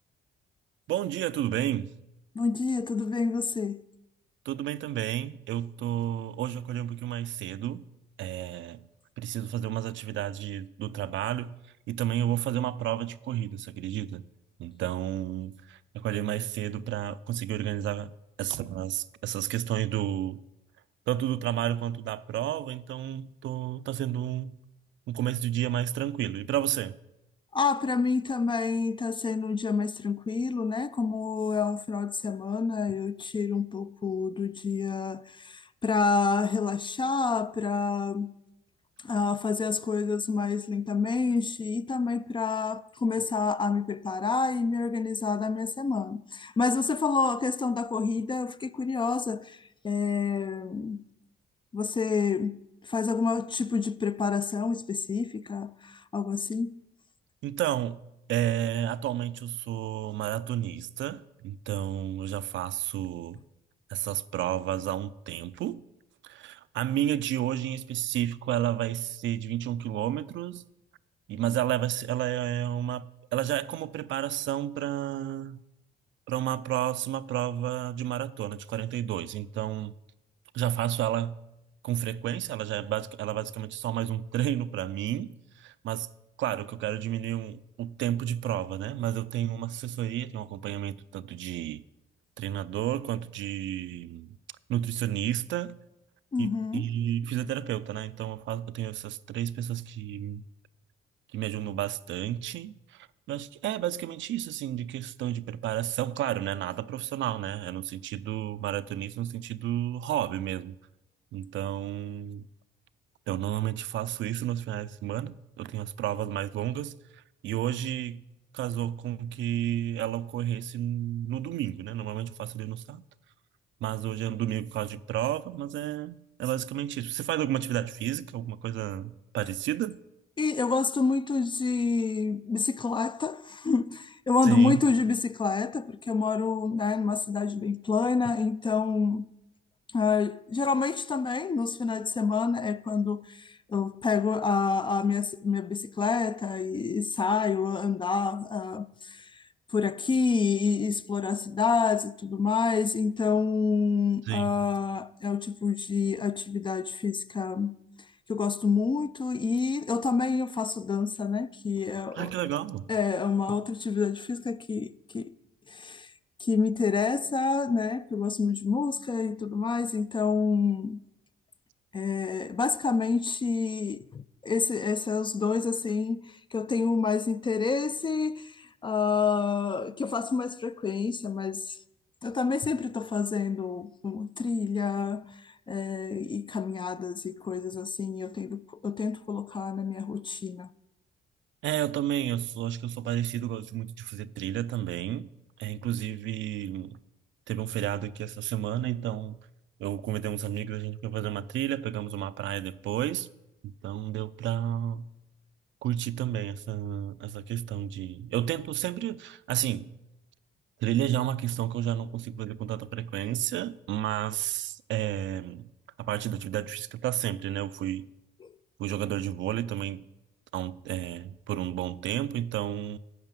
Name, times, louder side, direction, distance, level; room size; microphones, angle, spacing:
voice 1, 0.9-1.9 4.5-7.9 8.2-8.9 9.2-11.6 11.9-14.3 14.6-18.1 18.4-20.4 21.1-24.6 25.1-27.0 57.4-58.0 58.3-63.4 63.9-65.8 66.2-70.6 71.3-75.6 76.3-79.9 80.5-81.4 81.8-86.1 86.4-91.8 92.4-94.4 94.7-95.8 96.4-100.4 101.3-110.8 111.3-112.5 113.3-118.2 118.5-123.0 123.8-130.0 134.4-134.8 154.3-154.5 162.1-162.9 191.6-195.3 195.6-197.0 197.5-199.4 199.8-203.3 203.6-205.1 205.8-209.9 210.8-215.7 216.0-218.1 218.8-220.0 220.5-223.0, right 12 dB, 70° right, 0.4 m, -31 dB
voice 2, 2.4-3.8 27.5-38.3 39.0-51.0 51.7-52.6 52.8-56.7 96.3-96.9 130.4-139.3 139.9-149.4 149.7-157.8 158.3-162.3 162.9-165.3 165.7-166.1 166.4-171.0 171.9-181.8 182.2-190.7 218.4-218.5, left 5 dB, 25° left, 0.3 m, -28 dB
9.2 x 5.7 x 7.4 m
cardioid pair, 90°, 20 cm